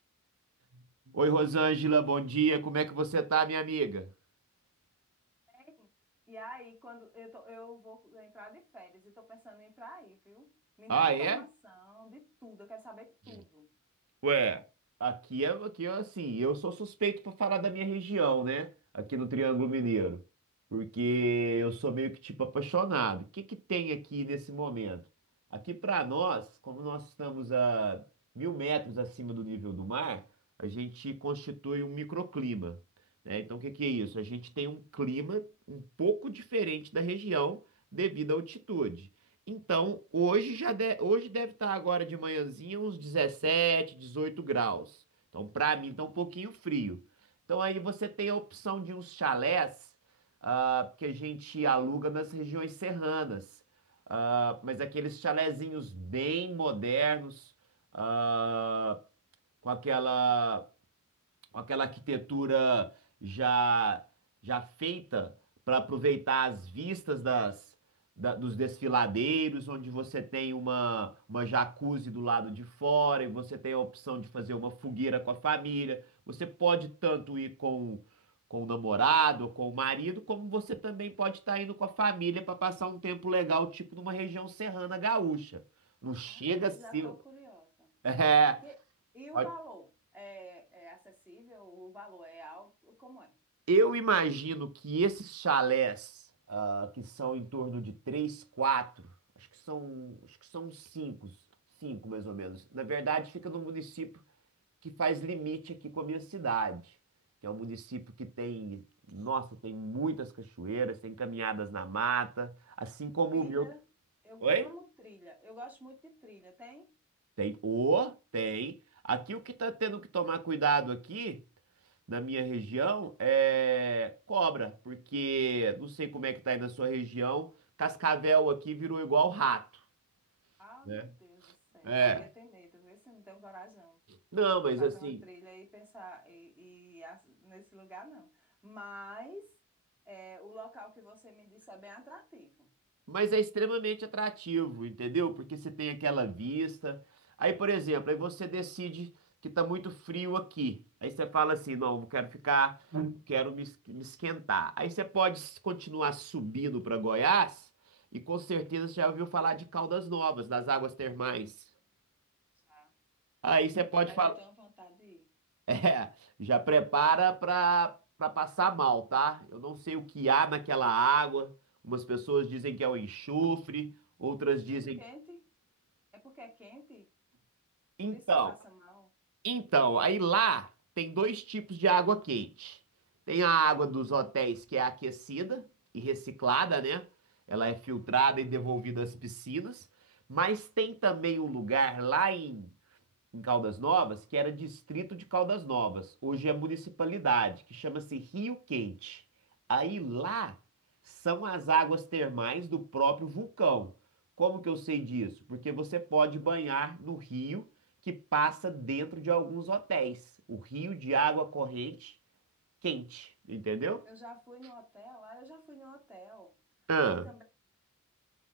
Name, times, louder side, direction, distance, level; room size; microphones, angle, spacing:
voice 1, 1.1-4.1 10.9-11.4 14.2-14.6 15.0-20.2 20.7-23.4 23.7-25.0 25.5-28.0 28.4-30.2 30.6-32.8 33.3-37.6 37.9-39.1 39.5-44.9 45.3-47.0 47.5-49.7 50.4-53.4 54.1-57.3 57.9-59.0 59.6-60.6 61.5-62.9 63.2-64.0 64.4-65.3 65.7-67.6 68.2-76.0 76.3-78.0 78.5-85.6 86.0-87.1 88.0-88.6 89.3-89.5 93.7-96.1 96.5-98.9 99.7-100.2 100.5-101.3 101.8-104.1 105.0-106.8 107.4-108.8 109.1-110.3 110.6-112.5 112.8-113.6 114.4-114.7 117.4-118.7 119.0-121.4 122.1-127.5 127.8-129.6 130.9-131.1 131.8-132.2 134.3-135.2 143.1-147.0 147.4-149.1 149.4-157.6 158.1-161.5 163.4-164.3 165.7-166.1 166.4-167.9 168.2-171.5 171.8-173.9 174.2-175.0 178.0-178.5 179.4-180.7 181.0-182.8 183.3-185.6 185.9-187.0 187.5-189.8 190.3-192.7 193.3-199.2 199.7-200.5 201.2-203.9 204.4-207.6 208.1-210.2 210.5-212.1 212.8-214.0 216.9-217.3, right 5 dB, 85° right, 0.8 m, -30 dB
voice 2, 5.5-5.9 6.3-13.7 86.3-88.0 88.6-88.8 89.1-93.3 113.3-113.8 114.2-116.9 130.6-134.0 134.8-139.5 140.1-142.7 162.7-162.9 163.9-165.3 174.8-175.4 176.1-177.1 178.0-179.1 214.1-216.6 217.1-217.4, equal, 10° right, 2.1 m, -50 dB
7.9 x 4.0 x 6.0 m
head